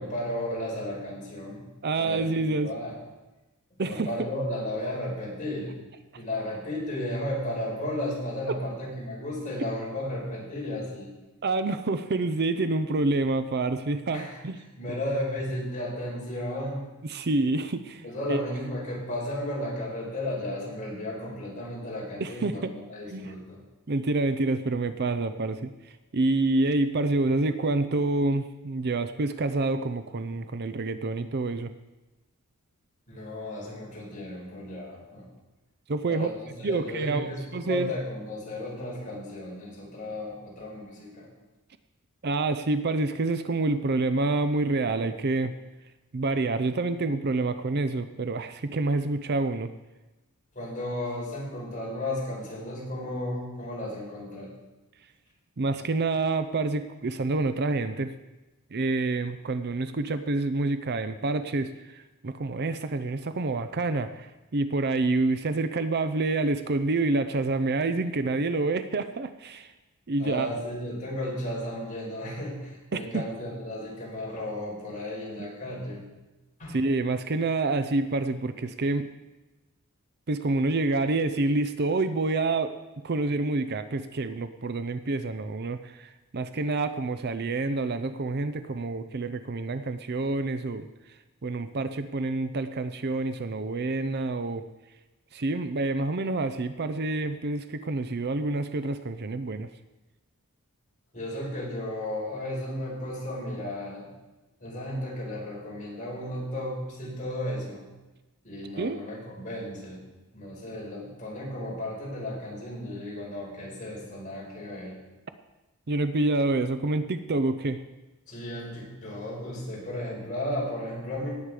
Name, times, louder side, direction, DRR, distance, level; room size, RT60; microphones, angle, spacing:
voice 1, 0.0-1.6 2.0-3.0 3.8-5.8 6.2-11.1 14.1-14.4 14.8-16.8 18.0-23.6 33.1-35.3 36.1-41.3 50.6-54.5 70.2-76.0 76.6-76.8 101.1-104.1 104.6-107.8 108.4-110.0 110.3-115.0 118.3-121.3, left 1 dB, 35° left, -4 dB, 5.1 m, -34 dB
voice 2, 1.8-2.7 3.8-4.1 11.4-14.6 17.1-18.4 22.2-22.7 23.1-23.3 23.9-25.7 26.1-31.7 35.9-36.3 36.6-37.9 42.2-45.5 46.1-49.7 55.6-58.1 58.7-69.7 70.1-70.5 72.9-73.2 75.4-75.5 76.7-79.1 80.3-82.7 83.0-90.9 91.4-94.6 95.3-99.7 108.8-109.0 115.9-117.8, right 2 dB, 45° right, 11 dB, 0.6 m, -27 dB
18.0 x 8.5 x 4.9 m, 1.1 s
head